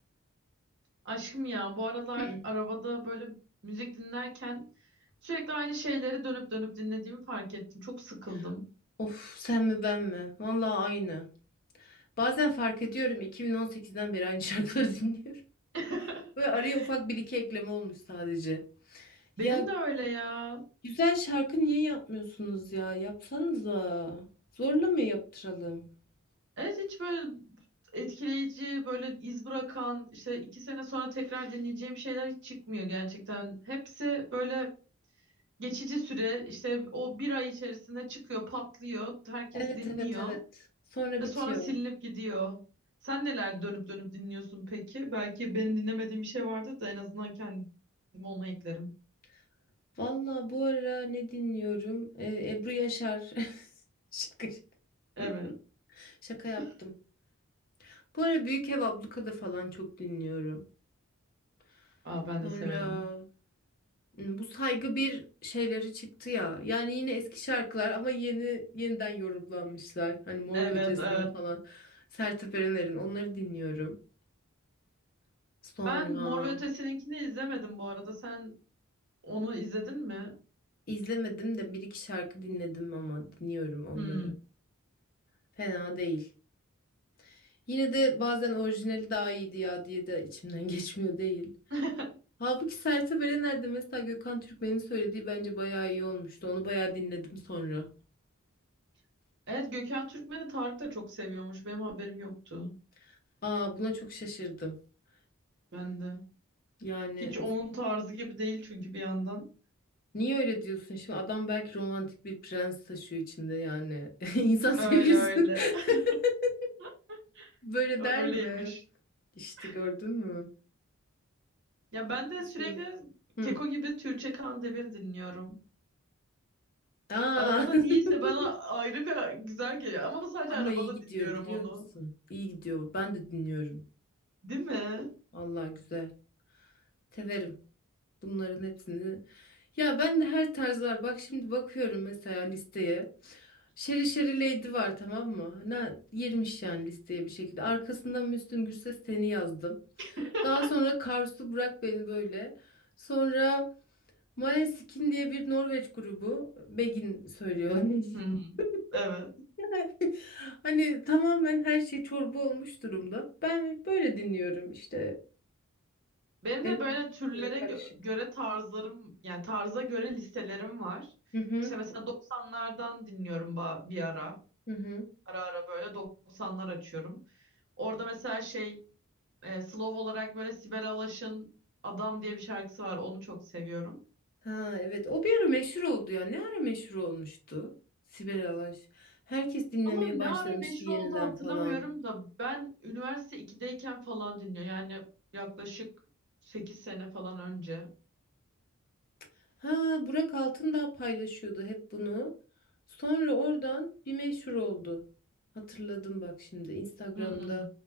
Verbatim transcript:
Aşkım ya, bu aralar arabada böyle müzik dinlerken sürekli aynı şeyleri dönüp dönüp dinlediğimi fark ettim. Çok sıkıldım. Of, sen mi ben mi? Vallahi aynı. Bazen fark ediyorum iki bin on sekizden beri aynı şarkıları dinliyorum. Böyle araya ufak bir iki ekleme olmuş sadece. Benim de Ya öyle ya. güzel şarkı niye yapmıyorsunuz ya? Yapsanıza. Zorla mı yaptıralım? Evet, hiç böyle etkileyici, böyle iz bırakan, işte iki sene sonra tekrar dinleyeceğim şeyler hiç çıkmıyor gerçekten. Hepsi böyle geçici süre, işte o bir ay içerisinde çıkıyor, patlıyor, herkes Evet, evet, dinliyor evet. Sonra ve sonra bitiyor. silinip gidiyor. Sen neler dönüp dönüp dinliyorsun peki? Belki benim dinlemediğim bir şey vardır da en azından kendim onu eklerim. Vallahi bu ara ne dinliyorum? Ee, Ebru Yaşar. Şaka, Evet. şaka yaptım. Bu ara Büyük Ev Ablukada falan çok dinliyorum. Aa, ben de Sonra severim. Hmm, bu saygı bir şeyleri çıktı ya. Yani yine eski şarkılar ama yeni yeniden yorumlanmışlar. Hani Mor ve Evet, Ötesi'nin evet. falan. Sertab Erener'in onları dinliyorum. Ben Mor ve Sonra Ötesi'ninkini izlemedim bu arada. Sen onu izledin mi? izlemedim de bir iki şarkı dinledim ama dinliyorum onları. Hmm. Fena değil. Yine de bazen orijinali daha iyiydi ya diye de içimden geçmiyor değil. Halbuki Sertab Erener'de mesela Gökhan Türkmen'in söylediği bence bayağı iyi olmuştu. Onu bayağı dinledim sonra. Evet, Gökhan Türkmen'i Tarık da çok seviyormuş. Benim haberim yoktu. Aa, buna çok şaşırdım. Ben de. Yani Hiç onun tarzı gibi değil çünkü bir yandan. niye öyle diyorsun? Şimdi adam belki romantik bir prens taşıyor içinde yani. İnsan Öyle seviyorsun. öyle. Böyle der mi? Öyleymiş. İşte gördün mü? Ya ben de Şey. sürekli Hı. Keko gibi Türkçe Kandemir dinliyorum. Aa, Arabada değilse bana ayrı bir güzel geliyor. Ama sadece ama iyi arabada gidiyor dinliyorum biliyor onu. musun? İyi gidiyor. Ben de dinliyorum. Değil mi? Allah güzel. Severim. Bunların hepsini. Ya ben de her tarz var. Bak şimdi bakıyorum mesela listeye. Şeri Şeri Lady var, tamam mı? Ne girmiş yani listeye bir şekilde. Arkasından Müslüm Gürses seni yazdım. Daha sonra Karsu Bırak Beni Böyle. Sonra Måneskin diye bir Norveç grubu. Begin söylüyor. Hı. Evet. Hani tamamen her şey çorba olmuş durumda. Ben böyle dinliyorum işte. Benim de Benim böyle türlere gö- karışık. göre tarzlarım, yani tarza göre listelerim var. Hı İşte hı. mesela doksanlardan dinliyorum ba- bir ara. Hı hı. Ara ara böyle doksanlar açıyorum. Orada mesela şey, e, slow olarak böyle Sibel Alaş'ın Adam diye bir şarkısı var. Onu çok seviyorum. Ha, evet, o bir ara meşhur oldu ya. Ne ara meşhur olmuştu? Sibel Alaş. Herkes Ama dinlemeye ne ara başlamıştı meşhur oldu yeniden falan. hatırlamıyorum da ben üniversite ikideyken falan dinliyor. Yani yaklaşık sekiz sene falan önce. Ha, Burak Altındağ paylaşıyordu hep bunu. Sonra oradan bir meşhur oldu. Hatırladım bak şimdi Hmm. Instagram'da.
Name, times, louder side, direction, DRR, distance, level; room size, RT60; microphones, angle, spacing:
voice 1, 1.0-3.3 3.6-4.7 5.2-8.7 15.7-16.9 19.4-20.6 26.6-27.5 27.9-34.7 35.6-40.4 41.2-42.6 43.0-47.6 48.1-48.9 55.2-55.5 56.6-56.7 62.0-63.0 70.5-71.2 75.8-78.5 79.2-80.3 83.9-84.3 91.7-92.2 99.5-102.8 105.7-106.3 107.2-109.5 114.8-115.9 116.8-117.5 118.0-118.8 119.6-119.8 121.9-123.1 123.4-125.6 127.3-131.8 134.4-135.1 150.0-150.7 158.1-158.6 158.9-159.3 166.4-171.1 171.6-174.4 175.3-177.2 177.8-178.8 179.4-181.5 181.8-184.0 189.9-195.1 195.3-195.9 196.4-197.9 207.1-207.7, right 1 dB, 55° right, 1 dB, 0.9 m, -36 dB
voice 2, 9.0-11.3 11.8-15.4 16.4-18.6 18.9-19.2 19.4-19.7 20.8-24.3 24.6-25.8 39.6-40.4 40.9-41.7 50.0-53.7 54.1-54.6 55.2-55.3 56.0-56.9 57.8-60.6 62.4-63.2 64.2-73.9 75.8-76.6 80.9-84.3 85.6-86.3 87.7-91.5 92.4-97.9 103.4-104.7 106.8-107.3 110.1-116.5 117.6-118.7 119.4-120.5 122.6-122.8 123.4-123.6 127.1-128.1 130.5-131.7 131.9-133.8 135.3-136.1 137.1-137.5 138.2-143.5 143.8-149.8 150.4-152.5 153.0-153.7 154.4-158.1 159.6-165.1 166.6-166.8 167.3-167.7 171.3-171.7 174.7-175.0 184.4-187.7 188.1-191.8 199.6-202.3 203.0-205.0 205.7-207.6, equal, 40° left, 2 dB, 0.6 m, -32 dB
2.2 x 2.2 x 3.4 m, 0.35 s
head